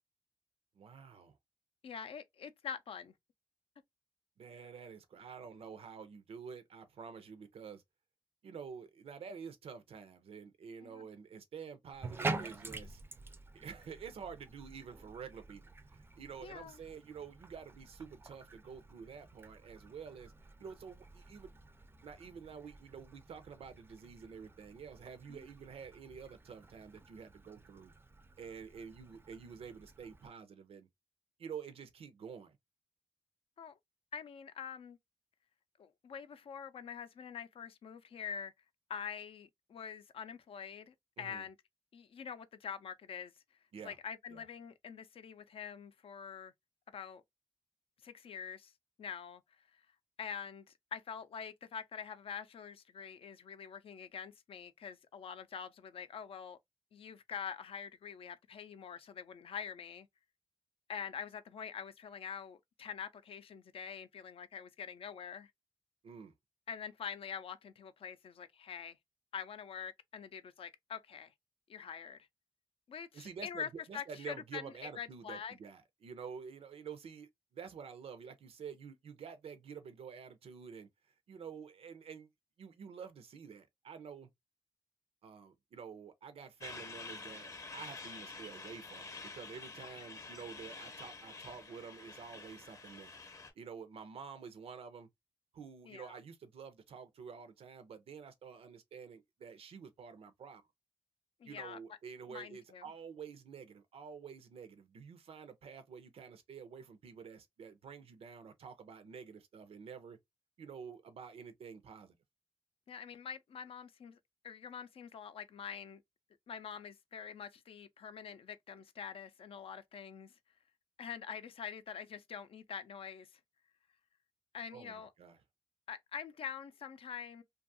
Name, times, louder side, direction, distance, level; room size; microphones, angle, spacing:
voice 1, 0.8-1.4 4.4-7.8 8.4-13.0 13.5-20.3 20.6-21.5 22.0-27.9 28.4-30.9 31.4-32.6 41.2-41.5 43.7-44.0 44.3-44.4 66.0-66.3 73.1-80.9 81.3-82.3 82.6-84.3 85.2-93.1 93.6-95.1 95.5-100.6 101.4-110.2 110.6-112.1 124.7-125.4, right 6 dB, 85° right, 0.5 m, -49 dB
voice 2, 1.8-3.1 10.8-11.1 16.4-16.8 25.3-25.4 33.6-33.7 34.1-35.0 35.8-38.5 38.9-41.6 41.9-43.3 43.8-46.5 46.9-47.2 48.0-48.7 49.0-49.4 49.7-49.8 50.2-56.6 56.9-60.1 60.9-65.5 66.7-69.0 69.3-71.3 71.7-72.3 72.9-75.6 95.9-96.2 101.4-101.8 102.3-102.8 112.9-114.2 114.4-116.0 116.5-120.3 121.0-123.4 124.5-125.1 125.9-127.4, left 7 dB, 75° left, 0.4 m, -45 dB
Bathtub (filling or washing), 11.9-30.3, right 3 dB, 25° right, 0.4 m, -48 dB
Truck, 86.6-93.5, left 4 dB, 35° left, 0.7 m, -48 dB
2.6 x 2.3 x 2.6 m
wide cardioid pair, 105°, 10 cm